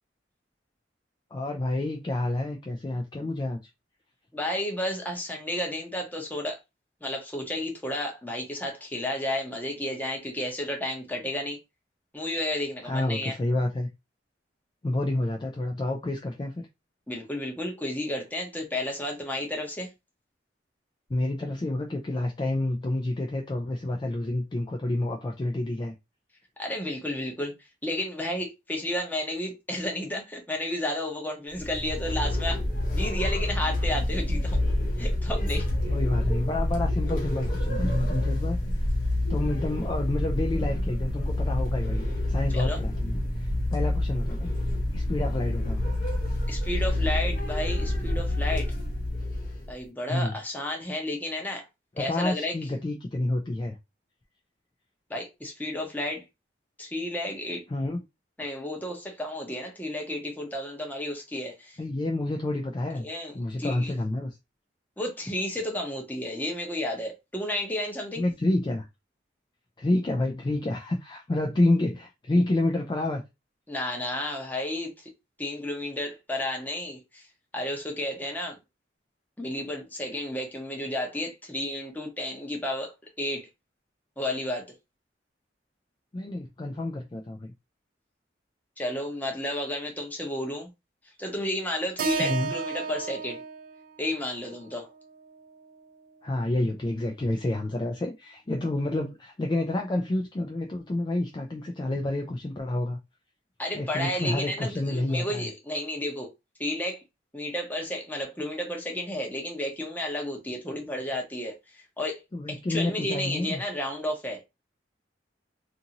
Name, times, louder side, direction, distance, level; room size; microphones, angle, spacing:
voice 1, 1.3-3.6 12.8-13.9 14.8-16.7 21.1-25.9 35.9-38.9 39.3-44.5 44.9-45.8 50.1-50.4 52.0-53.8 57.7-58.0 61.8-63.1 63.3-64.4 68.2-68.9 69.8-73.2 86.1-87.5 92.2-92.5 96.2-103.0 103.7-105.5 112.3-113.6, left 1 dB, 25° left, 0.3 m, -29 dB
voice 2, 4.3-6.6 7.0-11.6 12.1-13.4 17.1-19.9 26.6-27.5 27.8-32.6 32.9-34.6 35.0-35.7 42.5-42.8 46.5-48.7 49.7-51.7 52.0-52.6 55.1-56.2 56.8-57.6 58.4-61.8 63.0-63.3 63.6-63.9 65.0-68.2 73.7-75.1 75.4-77.3 77.5-78.6 79.4-83.5 84.2-84.6 88.8-90.7 91.2-93.4 94.0-94.9 103.6-106.3 106.6-107.0 107.3-112.2 112.5-114.4, left 1 dB, 10° left, 0.8 m, -32 dB
sound 1, 31.5-49.7, left 1 dB, 50° left, 0.8 m, -27 dB
Keyboard (musical), 92.0-96.2, right 6 dB, 50° right, 0.3 m, -35 dB
2.6 x 2.6 x 2.8 m
head